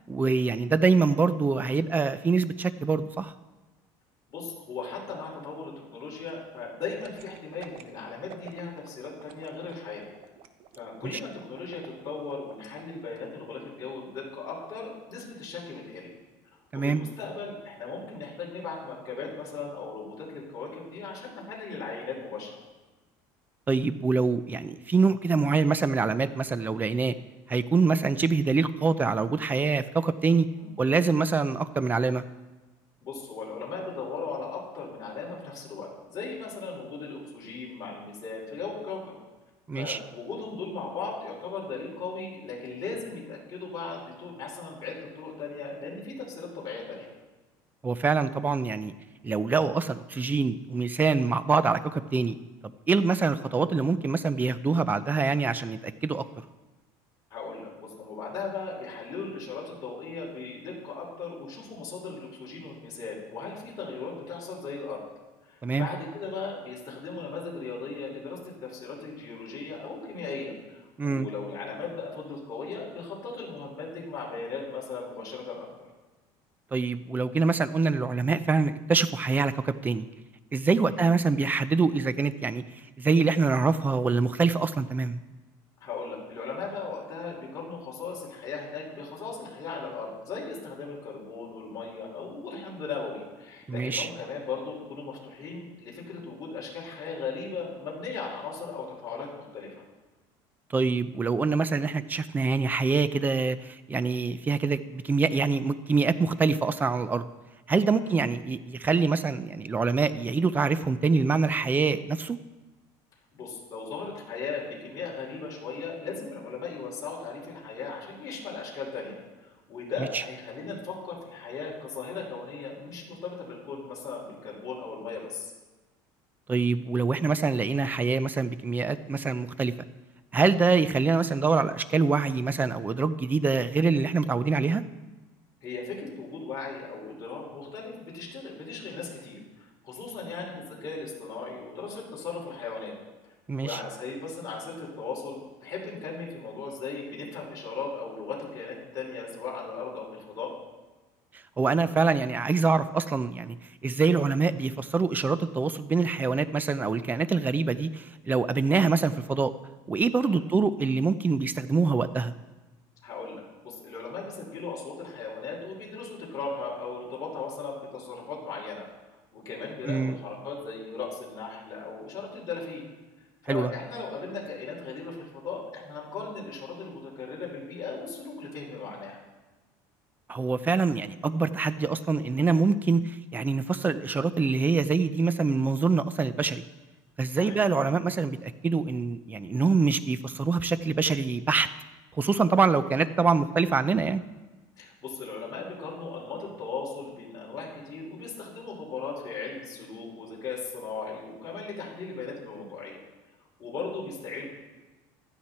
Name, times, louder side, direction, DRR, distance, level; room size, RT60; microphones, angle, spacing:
voice 1, 0.1-3.3 11.0-11.1 16.7-17.0 23.7-27.1 27.5-30.5 30.8-32.2 39.7-40.0 47.8-48.9 49.2-52.4 52.9-56.2 65.6-65.9 71.0-71.3 76.7-80.1 80.5-82.6 83.0-85.2 93.7-94.1 100.7-107.3 107.7-112.4 120.0-120.2 126.5-129.7 130.3-134.8 143.5-143.8 151.6-153.6 153.8-159.5 159.9-162.3 169.8-170.2 173.5-173.7 180.3-186.6 187.2-191.7 192.1-194.2, right 4 dB, 20° right, 14 dB, 0.6 m, -25 dB
voice 2, 4.3-10.1 10.7-16.1 16.7-22.6 30.5-30.7 33.0-39.1 39.8-47.1 57.3-65.0 65.5-75.7 80.7-81.0 85.8-99.8 107.9-108.2 113.3-125.5 135.6-142.9 143.6-150.5 160.2-160.5 163.0-168.9 169.3-172.9 173.4-179.2 187.4-187.6 194.8-203.0 203.6-204.4, left 4 dB, 35° left, -3 dB, 5.4 m, -37 dB
sound 1, 7.0-12.8 13.2-13.3, right 10 dB, 70° right, 1.1 m, -48 dB
15.5 x 13.0 x 4.4 m, 1.2 s
cardioid pair, 135°, 10 cm